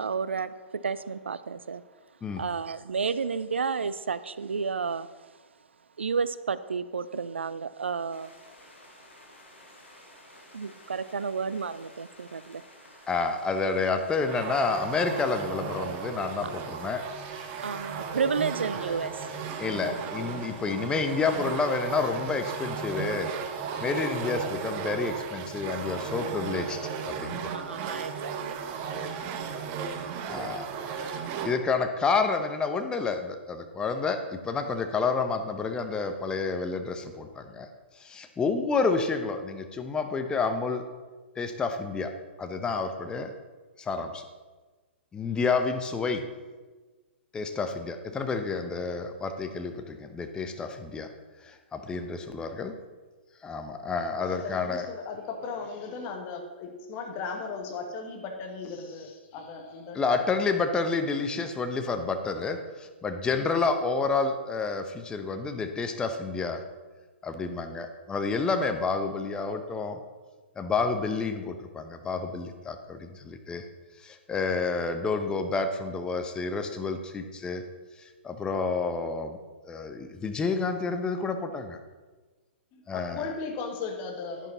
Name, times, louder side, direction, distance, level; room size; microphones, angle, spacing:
voice 1, 0.0-1.8 2.4-5.1 6.0-8.3 10.5-12.6 16.4-16.5 17.6-19.3 27.5-29.1, right 5 dB, 70° right, 0.5 m, -31 dB
sound 1, 8.1-24.0, left 1 dB, 85° left, 3.0 m, -53 dB
voice 2, 13.1-17.0 17.3-17.5 18.7-19.1 19.6-23.3 23.8-27.5 30.3-37.7 38.0-40.8 41.4-42.1 42.4-43.3 43.8-44.2 45.1-46.3 47.3-51.1 51.4-52.8 53.4-54.9 59.9-66.6 67.2-70.0 70.6-73.7 74.0-77.6 78.0-79.4 79.6-81.8 82.9-83.3, left 4 dB, 15° left, 0.9 m, -29 dB
sound 2, 14.2-31.5, right 6 dB, 35° right, 1.0 m, -35 dB
voice 3, 54.2-60.5 82.7-84.5, left 4 dB, 30° left, 1.7 m, -37 dB
10.5 x 10.0 x 4.1 m
figure-of-eight pair, 115°, 6 cm